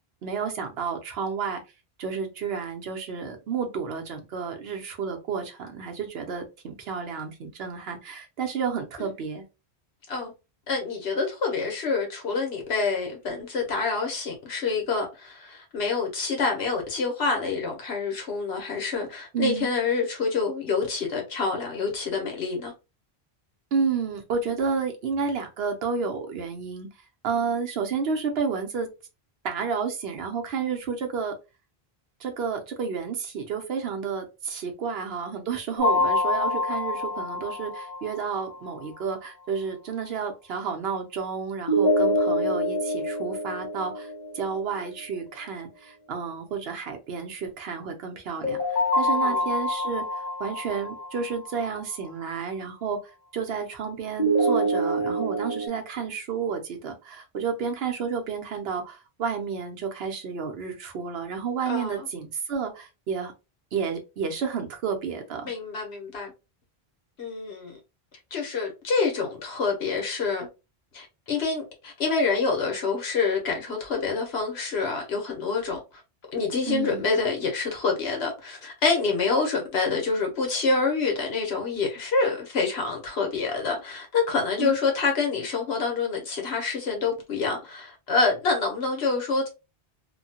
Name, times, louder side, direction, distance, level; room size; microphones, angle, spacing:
voice 1, 0.2-1.6 2.0-9.4 19.3-19.7 23.7-26.9 27.2-28.9 29.4-31.3 32.2-53.0 53.3-63.3 63.7-65.5 76.7-77.1 84.6-84.7, right 6 dB, 75° right, 1.0 m, -31 dB
voice 2, 10.7-22.7 49.0-49.4 61.7-62.1 65.5-66.3 67.2-67.8 68.3-70.5 70.9-75.8 76.3-89.5, left 4 dB, 80° left, 1.3 m, -27 dB
sound 1, 35.8-38.7 41.7-44.7 48.4-51.6 54.2-55.7, equal, 45° left, 1.2 m, -26 dB
3.0 x 2.2 x 2.8 m
omnidirectional pair, 1.1 m